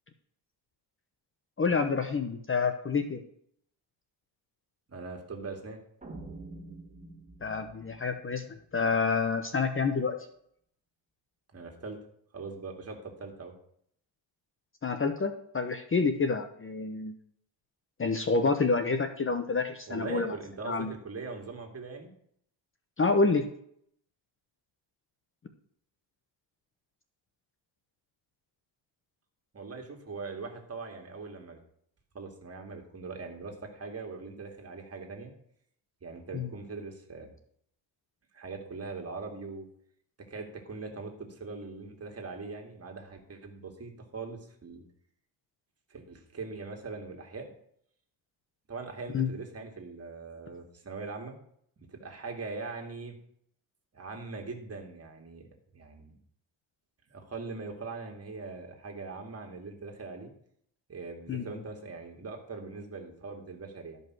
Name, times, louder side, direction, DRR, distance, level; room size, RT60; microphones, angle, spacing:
voice 1, 1.6-3.2 7.4-8.4 8.7-10.1 14.8-17.2 18.0-20.3 20.6-20.9 23.0-23.5 36.3-36.5 49.1-49.3 61.3-61.5, left 4 dB, 25° left, 7 dB, 0.9 m, -28 dB
voice 2, 4.9-5.8 11.5-12.0 12.3-13.5 19.9-22.1 29.5-31.6 32.1-35.3 36.0-37.3 38.3-39.7 40.3-44.8 45.9-47.5 48.7-51.4 51.9-53.2 53.9-55.5 55.7-56.2 57.1-60.3 60.9-64.0, right 4 dB, 30° right, 2 dB, 2.4 m, -41 dB
sound 1, 6.0-9.1, right 2 dB, 15° right, 2.1 m, -47 dB
12.5 x 5.5 x 6.1 m, 0.67 s
cardioid pair, 115°, 45 cm